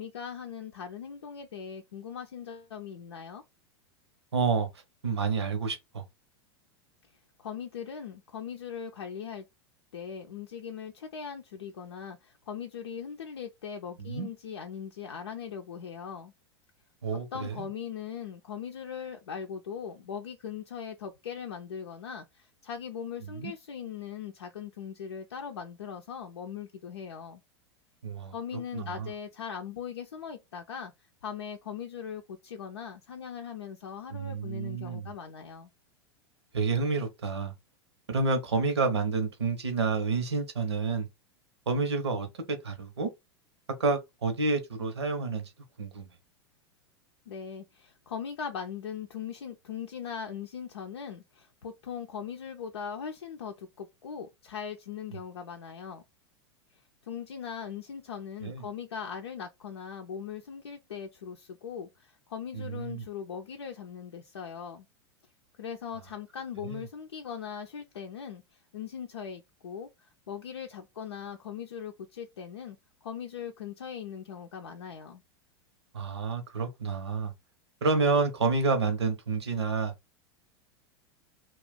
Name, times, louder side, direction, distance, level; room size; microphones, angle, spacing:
voice 1, 0.0-3.4 7.4-9.4 9.9-16.3 17.3-27.4 28.3-30.9 31.2-35.7 47.3-56.0 57.0-64.9 65.6-72.8 73.0-75.2, left 7 dB, 80° left, 0.5 m, -40 dB
voice 2, 4.3-4.7 5.0-6.0 14.0-14.3 17.0-17.7 23.3-23.5 28.0-28.3 28.7-29.1 34.1-35.1 36.5-37.5 38.1-41.1 41.7-43.1 43.8-45.5 45.8-46.1 58.4-58.6 62.5-63.0 66.6-66.8 75.9-77.3 77.8-79.9, right 4 dB, 80° right, 1.0 m, -29 dB
2.4 x 2.4 x 3.6 m
hypercardioid pair, 95°, 14 cm